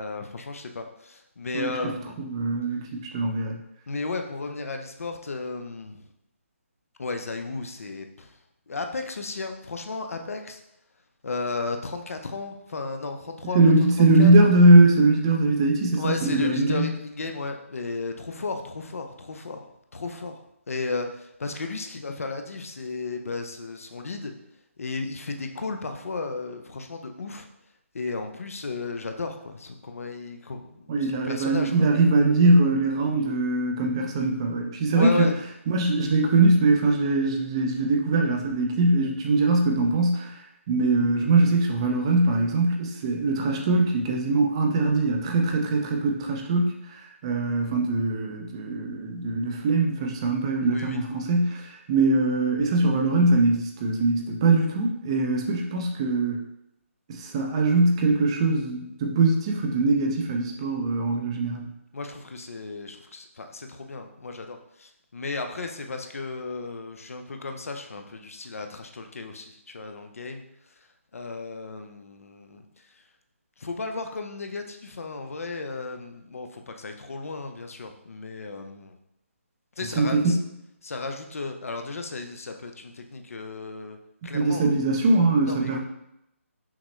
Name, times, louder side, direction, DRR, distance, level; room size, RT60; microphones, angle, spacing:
voice 1, 0.0-2.2 3.9-6.0 7.0-8.3 8.7-10.6 11.2-13.7 14.2-14.3 15.9-19.6 19.9-20.4 20.7-24.3 24.8-27.4 27.9-31.7 34.9-35.3 50.7-51.0 61.9-70.4 71.1-72.6 73.6-78.9 79.8-80.4 80.8-84.0 84.2-84.7 85.5-85.8, left 3 dB, 75° left, 5 dB, 0.5 m, -34 dB
voice 2, 2.2-3.6 13.5-16.9 30.9-35.3 35.7-56.4 57.1-61.7 80.0-80.3 84.3-85.8, right 2 dB, 20° right, 2 dB, 0.4 m, -22 dB
5.8 x 2.0 x 3.1 m, 0.82 s
hypercardioid pair, 160°, 8 cm